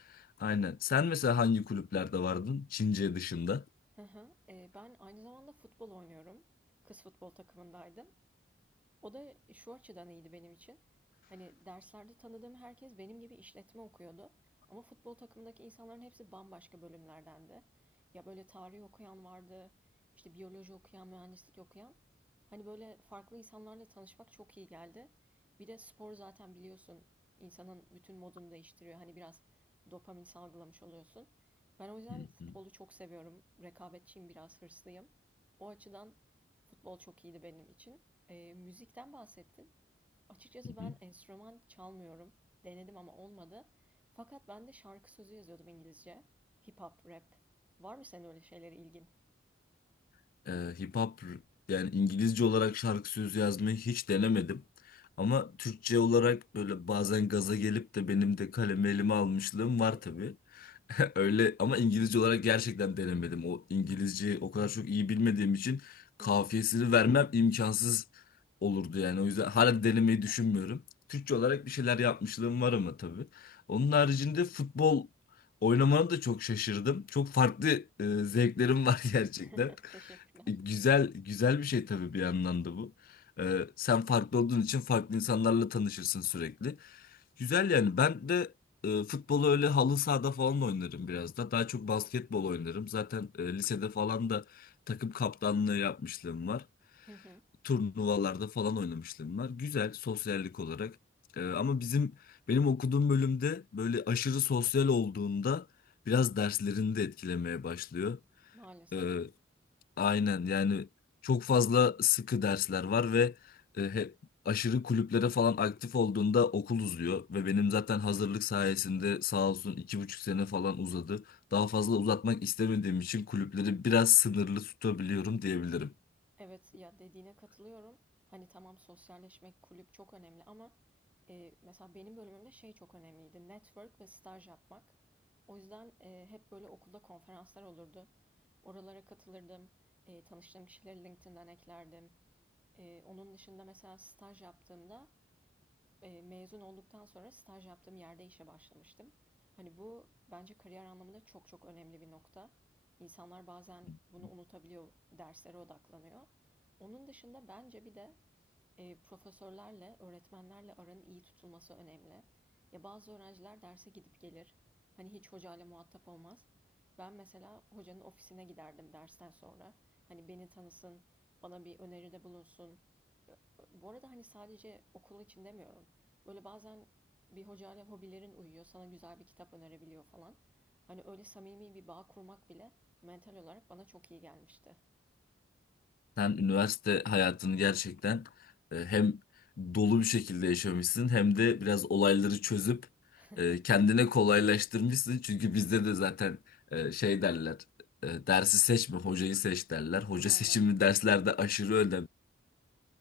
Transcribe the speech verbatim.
Aynen. Sen mesela hangi kulüplerde vardın Çince dışında? Hı hı. Eee, ben aynı zamanda futbol oynuyorum. Kız futbol takımındaydım. O da şu açıdan iyiydi benim için. Hani derslerde tanıdığım herkes benim gibi işletme okuyordu. Ama futbol takımındaki insanların hepsi bambaşka bölümlerdendi. Ya böyle tarih okuyan vardı, işte biyoloji okuyan, mühendislik okuyan. Hani böyle farklı insanlarla tanışmak çok iyi geldi. Bir de spor zaten biliyorsun insanın bütün modunu değiştiriyor. Hani biraz dopamin salgılamış oluyorsun. Ben o Hı yüzden hı. futbolu çok seviyorum. Rekabetçiyim, biraz hırslıyım. O açıdan futbol çok iyiydi benim için. Ee, müzikten bahsettin. Açıkçası Hı hı. ben enstrüman çalmıyorum. Denedim ama olmadı. Fakat ben de şarkı sözü yazıyordum İngilizce. Hip hop, rap. Var mı senin öyle şeylere ilgin? Ee, hip hop yani İngilizce olarak şarkı sözü yazmayı hiç denemedim. Ama Türkçe olarak böyle bazen gaza gelip de benim de kalemi elime almışlığım var tabii. Öyle ama İngilizce olarak gerçekten denemedim. O İngilizceyi o kadar çok iyi bilmediğim için Hı hı. kafiyesini vermem imkansız olurdu yani. O yüzden hala denemeyi düşünmüyorum. Türkçe olarak bir şeyler yapmışlığım var ama tabii. Onun haricinde futbol oynamana da çok şaşırdım. Çok farklı e, zevklerim var gerçekten. Teşekkürler. Güzel güzel bir şey tabii bir yandan da bu. Ee, sen farklı olduğun için farklı insanlarla tanışırsın sürekli. Güzel yani ben de e, futbolu öyle halı sahada falan oynarım biraz da. Daha çok basketbol oynarım. Zaten e, lisede falan da takım kaptanlığı yapmışlığım var. Hı hı. Turnuvalarda falan oynamışlığım var. Güzel sosyallik olarak. Ee, ama bizim benim okuduğum bölümde böyle aşırı sosyal olduğunda biraz derslerini de etkilemeye başlıyor. Maalesef. Ee, Aynen yani çok fazla sıkı dersler var ve e, hep aşırı kulüplere falan aktif olduğunda okul uzuyor ve benim zaten hazırlık sayesinde sağ olsun iki buçuk sene falan uzadı. Daha fazla uzatmak istemediğim için kulüpleri biraz sınırlı tutabiliyorum diyebilirim. Evet, ya dediğine katılıyorum. Hani tamam, sosyalleşmek, kulüp çok önemli ama e, mesela benim bölümümde şey çok önemliydi. Network ve staj yapmak. O yüzden e, hep böyle okulda konferanslar olurdu. Oralara katılırdım. E, tanıştığım kişileri LinkedIn'den eklerdim. E, onun dışında mesela staj yaptığımda e, mezun olduktan sonra staj yaptığım yerde işe başlamıştım. Hani bu bence kariyer anlamında çok çok önemli bir nokta. İnsanlar bazen bunu unutabiliyor, derslere odaklanıyor. Onun dışında bence bir de e, profesörlerle, öğretmenlerle aranın iyi tutulması önemli. Ya bazı öğrenciler derse gidip gelir. Hani hiç hocayla muhatap olmaz. Ben mesela hocanın ofisine giderdim dersten sonra. Hani beni tanısın, bana bir öneride bulunsun. Bu arada hani sadece okul için demiyorum. Böyle bazen bir hocayla hobilerin uyuyor, sana güzel bir kitap önerebiliyor falan. Hani öyle samimi bir bağ kurmak bile mental olarak bana çok iyi gelmişti. Sen üniversite hayatını gerçekten e, hem dolu bir şekilde yaşamışsın hem de biraz olayları çözüp e, kendine kolaylaştırmışsın. Çünkü bizde de zaten e, şey derler, e, dersi seçme, hocayı seç derler. Hoca Aynen. seçimi derslerde aşırı önemli.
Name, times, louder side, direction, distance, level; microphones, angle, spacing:
voice 1, 0.4-3.6 40.8-40.9 50.5-51.4 51.7-54.6 55.2-68.0 68.6-70.8 71.1-75.1 75.6-79.7 80.5-82.9 83.4-87.0 87.4-88.5 88.8-96.6 97.6-101.0 101.4-102.2 102.5-105.7 106.1-108.2 108.9-109.3 110.0-110.9 111.2-113.4 113.8-114.1 114.5-121.2 121.5-125.9 186.2-188.3 188.7-189.2 189.6-192.8 193.4-196.4 196.7-197.6 198.0-202.1, left 6 dB, 50° left, 0.3 m, -30 dB
voice 2, 4.0-6.5 6.8-8.1 9.0-10.8 11.3-14.4 14.7-19.8 20.1-22.0 22.5-27.1 27.4-31.3 31.8-35.2 35.6-36.2 36.7-39.7 40.3-42.4 42.6-46.3 46.6-47.4 47.8-49.1 59.6-60.0 66.2-66.5 79.4-80.6 97.1-97.5 108.5-109.1 118.0-118.2 126.4-128.0 128.3-130.8 131.3-134.9 135.5-138.1 138.6-139.7 140.1-142.2 142.7-145.1 146.0-149.2 149.5-152.5 153.0-156.3 156.8-158.2 158.8-162.3 162.7-164.5 165.0-166.5 167.0-169.8 170.1-171.1 171.4-172.8 173.3-175.9 176.3-176.9 177.3-180.4 180.9-184.8 193.2-193.6 200.3-200.7, equal, 10° right, 3.7 m, -54 dB
head